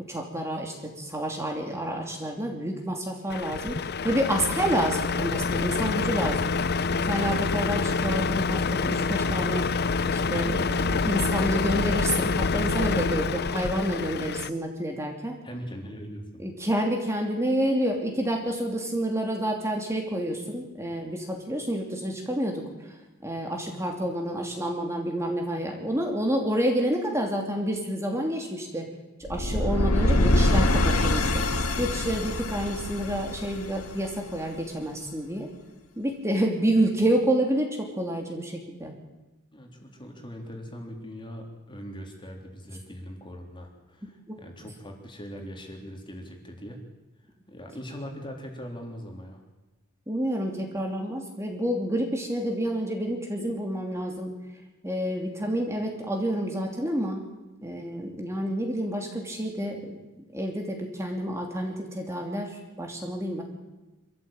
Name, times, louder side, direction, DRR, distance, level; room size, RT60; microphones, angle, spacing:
voice 1, 0.1-3.8 4.0-6.5 6.9-9.6 10.1-15.4 16.4-23.0 23.2-28.8 29.2-31.4 31.8-35.5 36.0-38.9 44.3-44.4 50.1-54.3 54.8-57.2 57.6-60.0 60.3-63.4, right 1 dB, 15° right, 2 dB, 2.9 m, -29 dB
Truck, 3.3-14.5, left 4 dB, 50° left, 0.7 m, -27 dB
voice 2, 15.4-16.5 39.5-46.8 47.5-49.4, equal, 20° left, 2 dB, 3.5 m, -41 dB
magic wand, 29.3-34.3, left 1 dB, 75° left, 1.9 m, -24 dB
25.5 x 14.0 x 9.0 m, 1.1 s
head